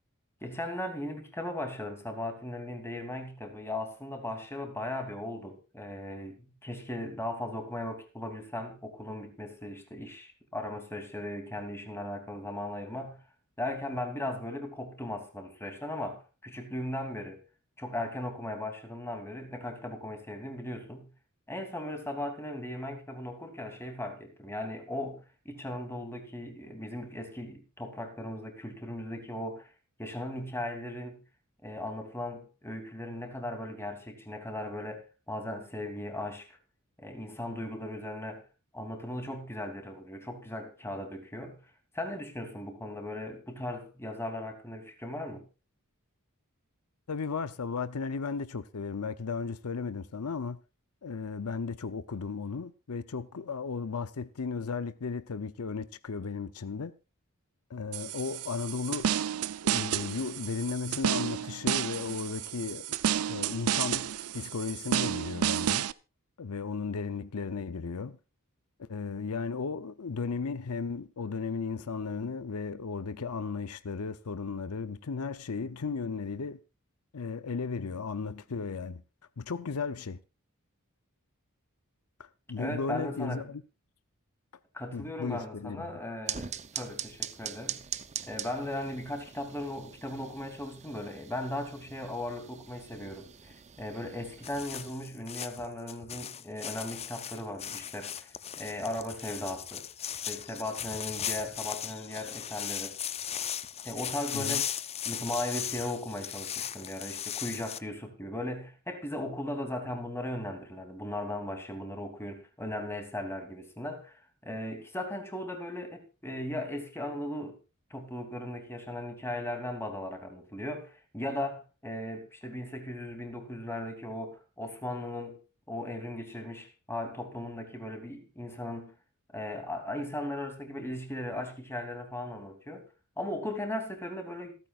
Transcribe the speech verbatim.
Geçenlerde yeni bir kitaba başladım. Sabahattin Ali'nin Değirmen kitabı. Ya aslında başlayalı bayağı bir oldu. Ee, keşke daha fazla okumaya vakit bulabilsem. Okulun bitmesi, işte iş arama süreçleri, kendi işimle alakalı zaman ayırma. Derken ben biraz böyle bir koptum aslında bu süreçten ama küçüklüğümden beri, çok erken okumaya başladığımdan beri ne kadar kitap okumayı sevdiğimi biliyorsun. En son böyle Sabahattin Ali'nin Değirmen kitabını okurken şeyi fark ettim. Yani o İç Anadolu'daki bizim eski topraklarımızda, kültürümüzdeki o yaşanan hikayelerin, e, anlatılan öykülerin ne kadar böyle gerçekçi, ne kadar böyle bazen sevgi, aşk, e, insan duyguları üzerine anlatımı da çok güzel yer alıyor. Çok güzel kağıda döküyor. Sen ne düşünüyorsun bu konuda? Böyle bu tarz yazarlar hakkında bir fikrin var mı? Tabii var. Sabahattin Ali ben de çok severim. Belki daha önce söylemedim sana ama e, ben de çok okudum onu ve çok a, o bahsettiğin özellikleri tabii ki öne çıkıyor benim için de. E, o Anadolu e, yu- derinlemesine anlatışı ve oradaki e, insan psikolojisine giriyor bence ve onun derinliklerine giriyor. E, Yani o dönemi hem o dönemin insanlarını ve oradaki anlayışları, sorunları, bütün her şeyi tüm yönleriyle e, ele veriyor, anlatılıyor yani. Bu çok güzel bir şey. Bu Evet, ben de böyle yazar... sana katılıyorum Buyur ben de sana. dinliyorum. Ee, tabii teşekkür ederim. Ee, ben de hani birkaç kitapların kitabını okumaya çalıştım böyle. Ben daha çok şeye ağırlıklı okumayı seviyorum. Ee, böyle eskiden yazılmış ünlü yazarlarımızın e, önemli kitapları var. İşte e, Araba Sevdası, işte Sebahattin Ali'nin diğer Sabahattin Ali'nin diğer eserleri. E, o tarz Hı böyle hı. mesela Mavi ve Siyah'ı okumaya çalışmıştım bir ara. İşte Kuyucaklı Yusuf gibi. Böyle hep bize okulda da zaten bunlara yönlendirirlerdi. Bunlardan başlayın, bunları okuyun. Önemli eserler gibisinden. E, ki zaten çoğu da böyle hep e, ya eski Anadolu topluluklarındaki yaşanan hikayelerden baz alarak anlatılıyor. Ya da e, işte bin sekiz yüz bin dokuz yüzlerdeki o Osmanlı'nın o evrim geçirmiş hal- toplumundaki böyle bir insanın e, a- insanlar arasındaki böyle ilişkileri, aşk hikayelerini falan anlatıyor. Ama okurken her seferinde böyle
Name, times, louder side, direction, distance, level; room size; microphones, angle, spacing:
voice 1, 0.4-13.2 13.6-17.4 17.8-21.1 21.5-29.7 30.0-31.2 31.6-36.6 37.0-38.4 38.7-41.6 41.9-45.4 82.5-83.5 84.7-87.8 88.3-99.9 100.3-103.0 103.8-117.6 117.9-125.4 125.7-128.9 129.3-132.9 133.2-134.7, left 1 dB, 10° left, 2.9 m, -37 dB
voice 2, 47.1-50.6 51.0-56.9 57.7-59.1 59.6-63.0 63.3-65.9 66.4-68.2 68.8-76.6 77.1-79.0 79.4-80.2 82.2-83.6 84.9-85.9 104.3-104.6, left 5 dB, 90° left, 0.7 m, -35 dB
sound 1, 57.9-65.9, right 9 dB, 85° right, 0.5 m, -31 dB
sound 2, 86.3-94.9, right 8 dB, 30° right, 0.7 m, -42 dB
sound 3, 94.4-107.8, left 9 dB, 30° left, 0.5 m, -37 dB
27.0 x 9.0 x 2.4 m
head